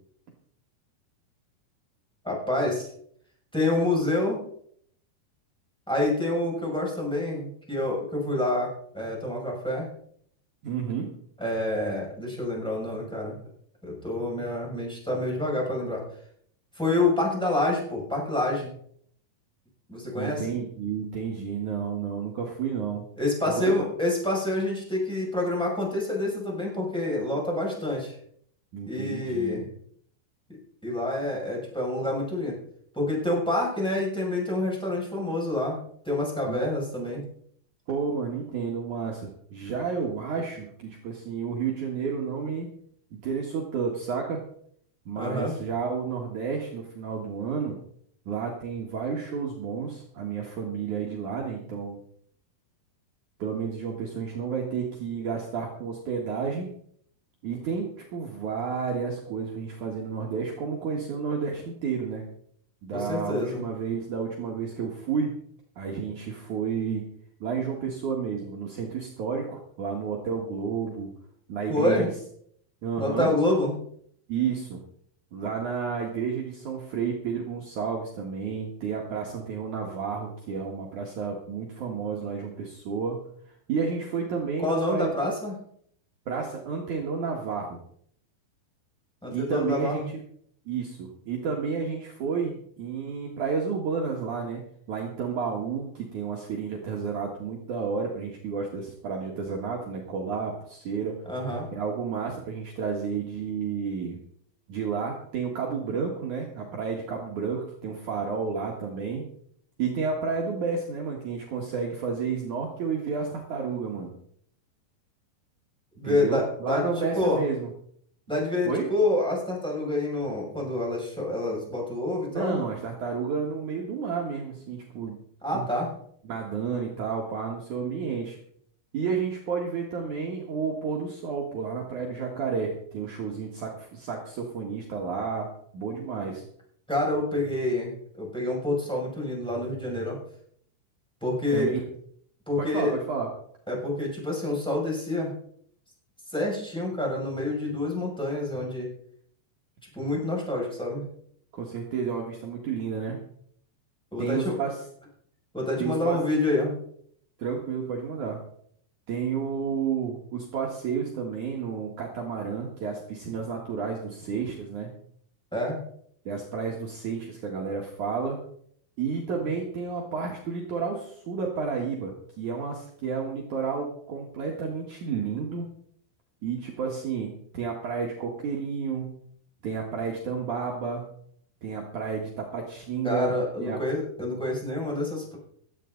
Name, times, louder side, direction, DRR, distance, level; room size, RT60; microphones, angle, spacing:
voice 1, 2.2-2.9 3.5-4.4 5.9-9.9 11.4-13.4 13.8-16.0 16.7-18.7 19.9-20.5 23.2-28.2 28.9-29.6 30.5-32.6 32.9-35.8 36.0-37.2 45.1-45.5 62.9-63.7 71.7-72.1 73.0-73.7 84.6-85.5 89.2-90.1 101.3-101.7 116.0-117.4 118.3-122.6 125.4-126.0 136.9-140.2 141.2-141.7 142.5-142.9 143.7-145.3 146.3-148.9 149.9-151.1 154.1-154.5 155.5-156.7 165.5-165.8 183.0-185.4, left 2 dB, ahead, -3 dB, 5.9 m, -27 dB
voice 2, 10.6-11.1 20.2-23.0 23.4-23.8 28.7-29.6 36.4-36.6 37.9-42.7 43.1-44.4 45.1-47.8 48.3-52.0 53.4-56.7 57.4-62.2 62.8-65.4 65.8-67.0 67.4-71.1 71.5-72.1 72.8-73.3 74.3-74.8 75.3-83.2 83.7-85.3 86.3-87.8 89.3-90.0 90.7-101.1 101.7-104.2 104.7-109.3 109.8-114.1 116.0-117.7 118.6-118.9 122.3-125.2 125.5-125.7 126.2-128.4 128.9-135.5 135.7-136.4 141.5-141.8 142.6-143.3 151.5-153.2 154.2-154.8 155.8-156.2 157.4-158.4 159.1-164.9 166.3-168.4 169.0-175.7 176.4-179.2 179.6-181.1 181.6-183.4 183.6-183.8, right 6 dB, 55° right, 0 dB, 2.9 m, -31 dB
17.0 x 12.5 x 4.0 m, 0.64 s
omnidirectional pair, 4.5 m